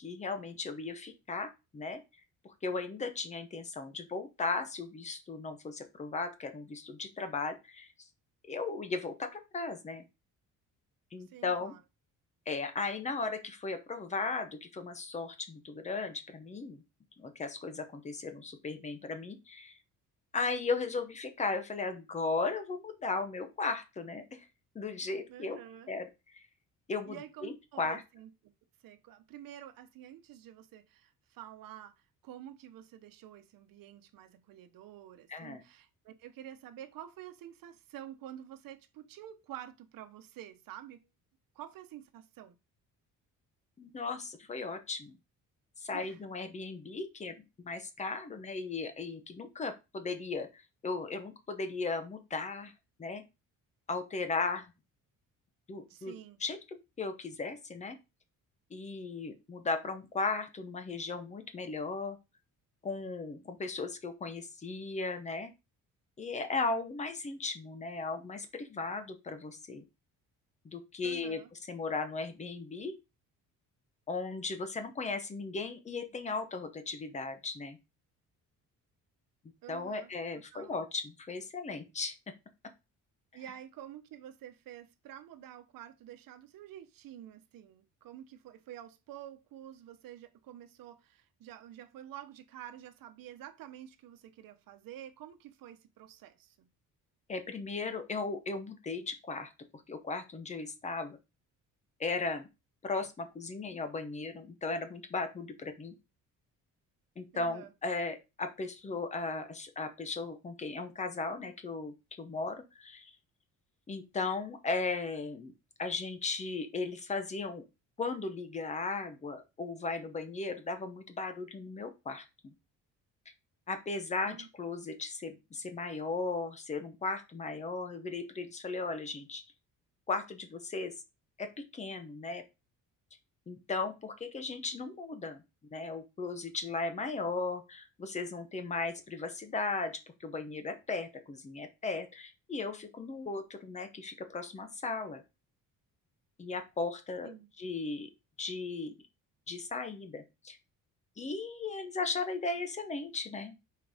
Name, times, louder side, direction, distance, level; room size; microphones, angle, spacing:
voice 1, 0.0-2.0 2.4-8.1 8.4-10.0 11.1-11.7 12.5-16.8 17.2-19.8 20.3-24.5 24.7-25.6 25.9-26.4 26.9-28.0 35.3-35.6 43.8-45.1 45.8-52.7 53.0-53.2 53.9-54.7 55.7-56.1 56.4-56.6 57.0-58.0 58.7-62.2 62.8-65.5 66.2-69.8 70.6-71.4 71.7-72.9 74.1-77.8 79.7-82.1 97.3-99.5 99.9-101.2 102.0-102.5 102.8-105.9 107.2-113.1 113.9-115.5 115.8-117.6 118.0-122.5 123.7-129.4 130.1-130.9 131.4-132.4 133.5-135.4 135.7-139.9 140.2-145.2 146.4-148.1 148.4-148.9 149.5-150.6 151.2-153.6, left 3 dB, 20° left, 0.9 m, -36 dB
voice 2, 11.3-11.8 25.3-25.9 27.1-28.3 28.8-31.9 32.2-41.1 41.5-42.6 45.9-46.2 55.9-56.4 71.0-71.5 79.6-80.8 83.3-96.7 107.3-107.7 124.2-124.5 147.2-147.5, right 11 dB, 75° right, 1.1 m, -49 dB
5.9 x 4.7 x 5.0 m
cardioid pair, 180°, 34 cm